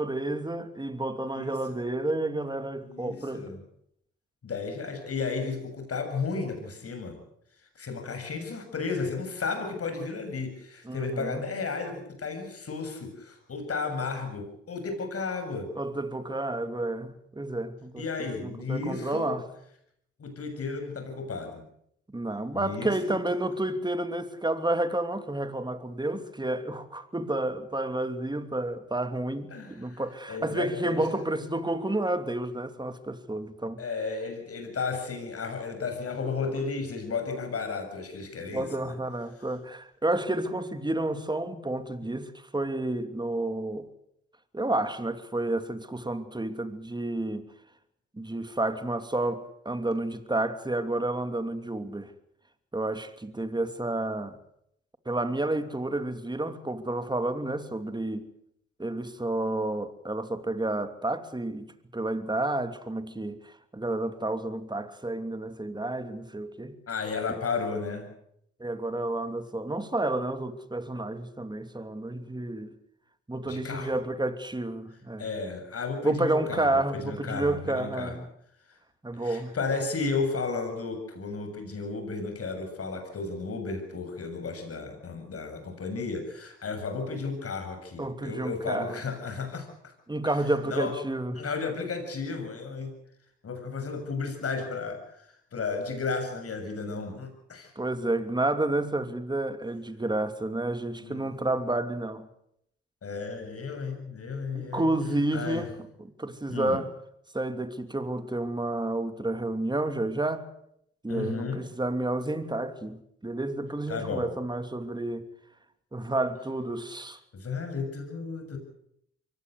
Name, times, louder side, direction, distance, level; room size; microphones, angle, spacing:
voice 1, 0.0-3.5 10.9-11.5 15.8-19.5 22.1-33.8 38.4-43.9 44.5-47.5 48.1-52.1 52.7-54.4 55.0-58.3 58.8-66.8 67.3-67.4 68.6-72.7 73.3-75.3 76.0-78.2 79.0-79.5 88.0-89.0 90.1-91.4 97.8-102.3 104.5-105.7 106.2-106.9 107.3-110.5 111.0-115.3 115.9-117.2, right 2 dB, 15° right, 2.9 m, -30 dB
voice 2, 2.8-3.6 4.4-7.2 7.8-15.7 18.0-19.3 20.2-21.6 22.5-23.4 29.5-31.2 33.8-38.9 66.9-68.1 73.5-74.0 75.2-78.2 79.1-89.9 90.7-90.9 91.4-92.9 93.4-95.2 95.5-97.7 101.0-101.3 103.0-104.9 105.3-105.7 106.5-106.8 111.1-111.6 113.9-114.3 117.3-118.6, left 4 dB, 50° left, 7.5 m, -33 dB
23.5 x 18.0 x 8.2 m
hypercardioid pair, 50°, 30 cm